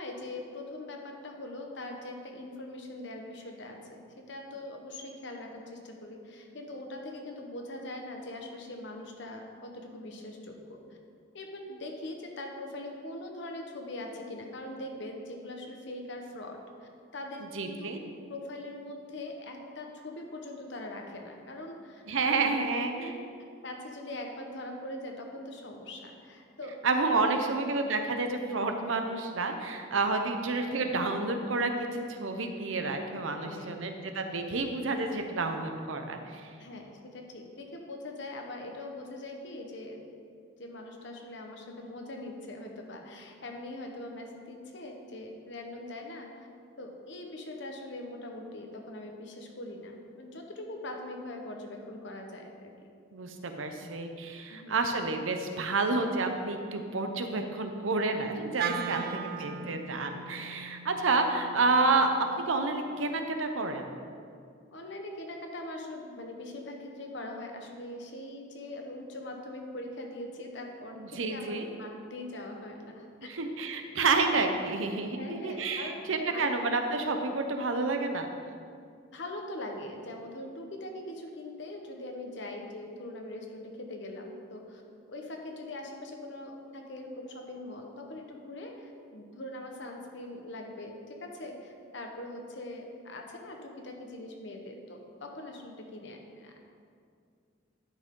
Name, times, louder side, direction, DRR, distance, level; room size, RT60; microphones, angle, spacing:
voice 1, 0.0-10.8 11.3-17.9 18.3-23.2 23.6-26.8 27.1-27.7 28.6-28.9 33.4-33.8 36.6-40.0 40.6-46.5 46.8-52.7 54.5-54.9 58.8-59.4 59.6-59.8 64.7-73.3 74.1-74.2 75.1-76.5 79.1-84.8 85.1-96.6, left 1 dB, 60° left, 2 dB, 1.1 m, -42 dB
voice 2, 17.5-18.0 22.1-23.1 26.8-36.5 53.1-59.1 59.4-62.1 62.3-63.8 71.0-71.7 73.3-78.3, right 3 dB, 80° right, 5 dB, 0.8 m, -29 dB
Wind instrument woodwind instrument, 58.6-62.8, right 6 dB, 50° right, 0.3 m, -39 dB
11.0 x 6.3 x 3.8 m, 2.3 s
head